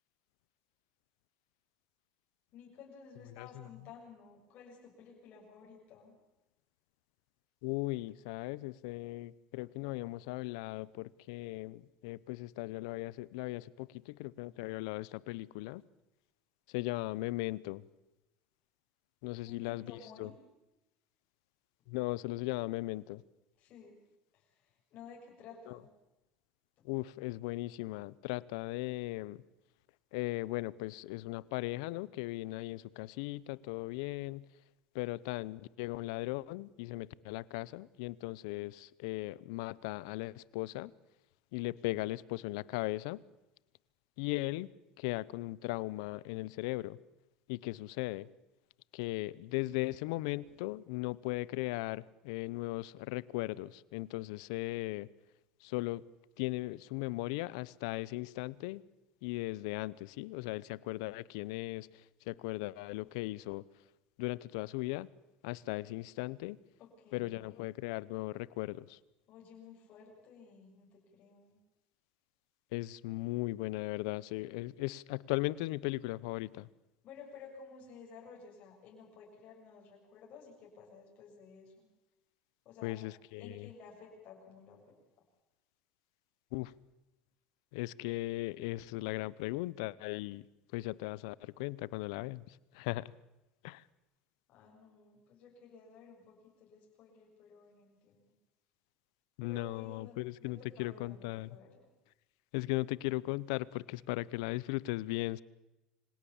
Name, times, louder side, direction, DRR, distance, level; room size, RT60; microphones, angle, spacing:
voice 1, 2.5-6.2 19.5-20.4 23.6-24.0 24.3-25.9 66.8-67.4 69.3-71.6 77.0-81.9 82.7-83.0 83.4-84.9 94.5-98.3 99.4-101.9, left 5 dB, 55° left, -2 dB, 7.1 m, -54 dB
voice 2, 7.6-15.8 16.7-17.9 19.2-20.3 21.9-23.2 25.7-25.8 26.8-29.4 30.1-34.4 34.9-40.9 41.5-43.2 44.2-44.7 45.0-47.0 47.5-48.3 48.9-55.1 55.6-56.0 56.4-58.8 59.2-63.6 64.2-65.1 65.4-66.6 67.1-69.0 72.7-76.7 82.8-83.7 86.5-86.7 87.7-90.5 90.7-93.1 93.6-93.8 99.4-101.6 102.5-105.4, left 19 dB, 80° left, 22 dB, 0.7 m, -38 dB
25.5 x 17.5 x 7.1 m, 0.98 s
supercardioid pair, 105°, 3 cm